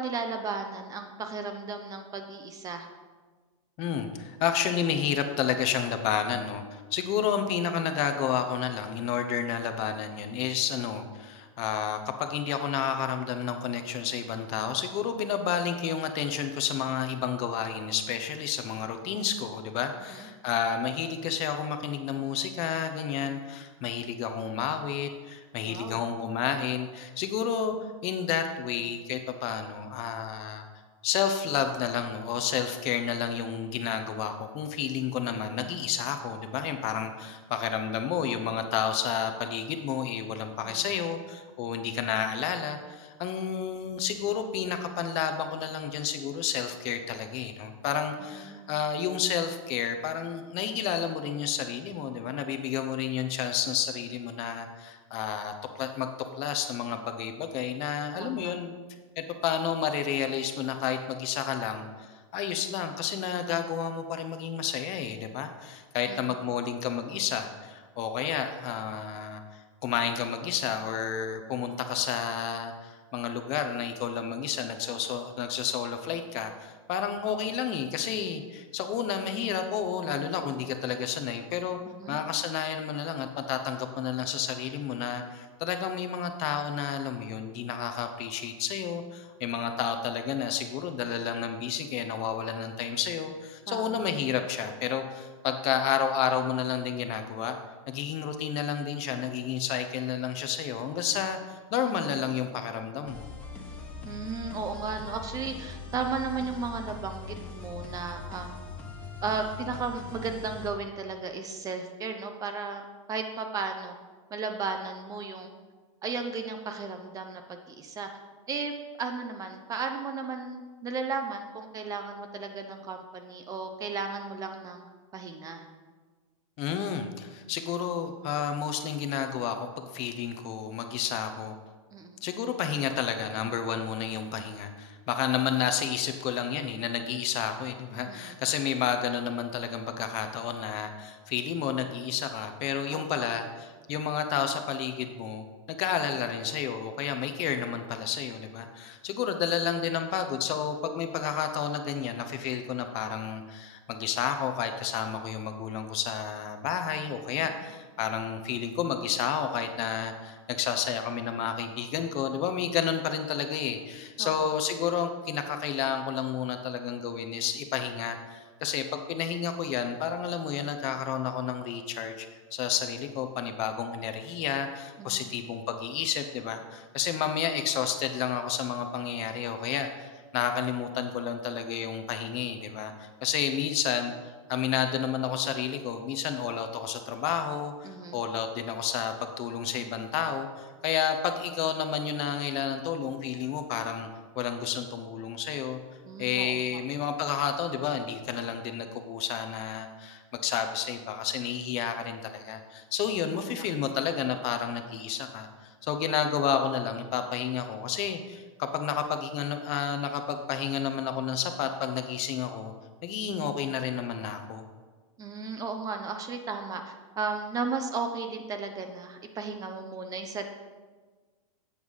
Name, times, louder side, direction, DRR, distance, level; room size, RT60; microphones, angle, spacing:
voice 1, 0.0-2.9 20.1-20.3 25.7-26.0 40.6-40.8 48.3-48.7 58.2-58.5 66.1-66.2 81.9-82.2 93.7-94.0 101.8-102.1 104.0-108.6 109.2-113.9 114.3-115.5 116.0-118.1 118.5-124.8 125.1-125.6 131.9-132.2 138.1-138.4 142.9-143.3 157.4-157.6 164.2-164.5 175.0-175.3 187.8-188.2 196.0-196.8 203.3-203.4 215.2-220.4, right 4 dB, 20° right, 6 dB, 0.6 m, -35 dB
voice 2, 3.8-27.8 28.0-30.6 31.0-56.1 56.4-58.7 59.2-81.8 82.1-97.6 97.9-103.3 126.6-131.6 132.2-194.1 194.4-195.8 196.2-212.7 213.0-214.6, left 9 dB, 35° left, 8 dB, 0.7 m, -31 dB
sound 1, 103.1-110.7, left 4 dB, 10° left, 1.1 m, -41 dB
8.1 x 4.7 x 5.4 m, 1.4 s
hypercardioid pair, 130°, 18 cm